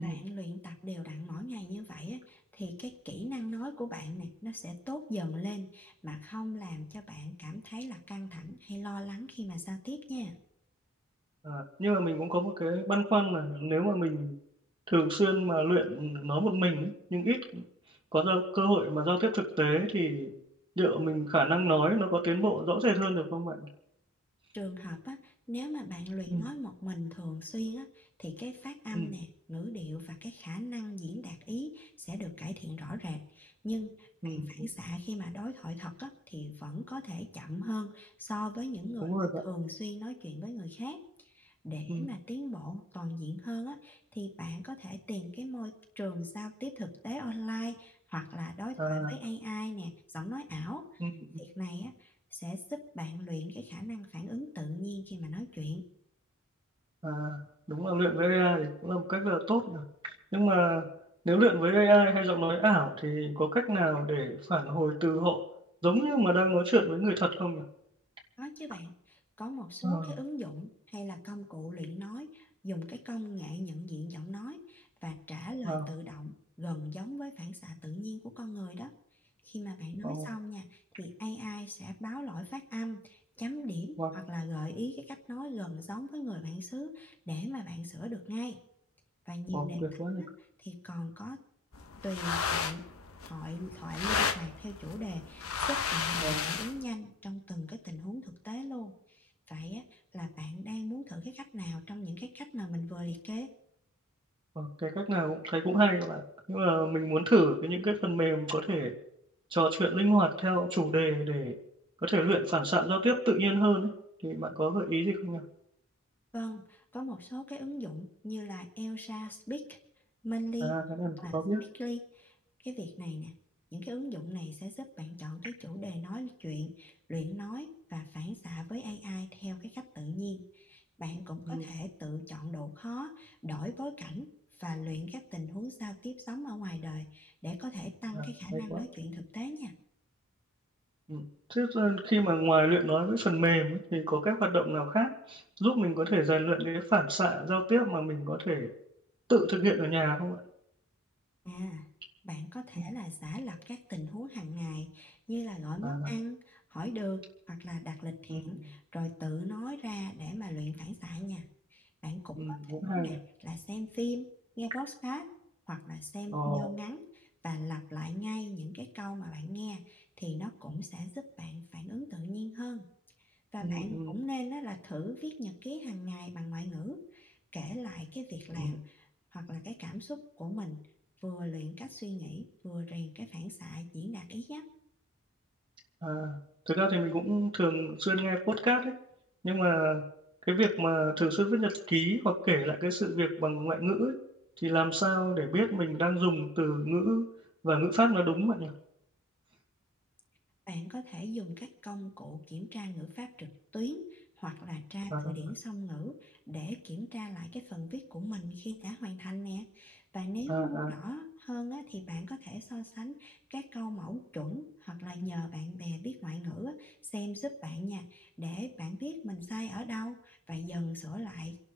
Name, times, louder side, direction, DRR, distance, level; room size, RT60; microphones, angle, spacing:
voice 1, 0.0-10.4 24.5-39.1 39.4-51.0 51.4-55.8 68.4-78.9 79.4-88.6 89.3-89.9 90.2-90.3 90.6-91.4 92.0-92.9 93.2-103.5 116.3-119.8 120.2-120.7 121.2-122.3 122.6-123.3 123.7-139.7 151.5-151.9 152.2-161.5 161.7-164.3 164.6-165.3 165.7-172.9 173.5-179.1 179.3-180.8 181.2-184.7 200.7-203.5 203.7-221.6, left 1 dB, 10° left, 2 dB, 1.8 m, -40 dB
voice 2, 11.4-14.3 14.9-17.6 18.1-20.3 20.8-23.7 26.3-26.5 28.9-29.1 34.2-34.7 39.0-39.4 41.9-42.1 48.8-49.1 51.0-51.5 57.0-57.4 57.7-60.8 61.2-65.4 65.8-67.6 69.8-70.1 75.6-75.8 80.0-80.3 84.0-84.1 89.5-90.2 96.2-96.4 104.5-108.9 109.5-111.6 112.0-113.9 114.2-115.4 120.6-121.6 131.5-131.6 138.1-138.2 138.5-138.8 141.1-148.7 149.3-150.4 152.8-152.9 155.8-156.1 158.3-158.5 162.4-163.2 166.3-166.7 173.6-174.1 178.6-178.7 186.0-186.4 186.7-188.9 189.4-190.0 190.5-194.1 194.6-197.2 197.6-198.7 205.1-205.2 210.5-210.9, right 1 dB, 25° right, 1 dB, 1.6 m, -28 dB
sound 1, 91.7-96.8, left 6 dB, 90° left, 1.3 m, -34 dB
29.0 x 11.5 x 3.7 m, 0.76 s
head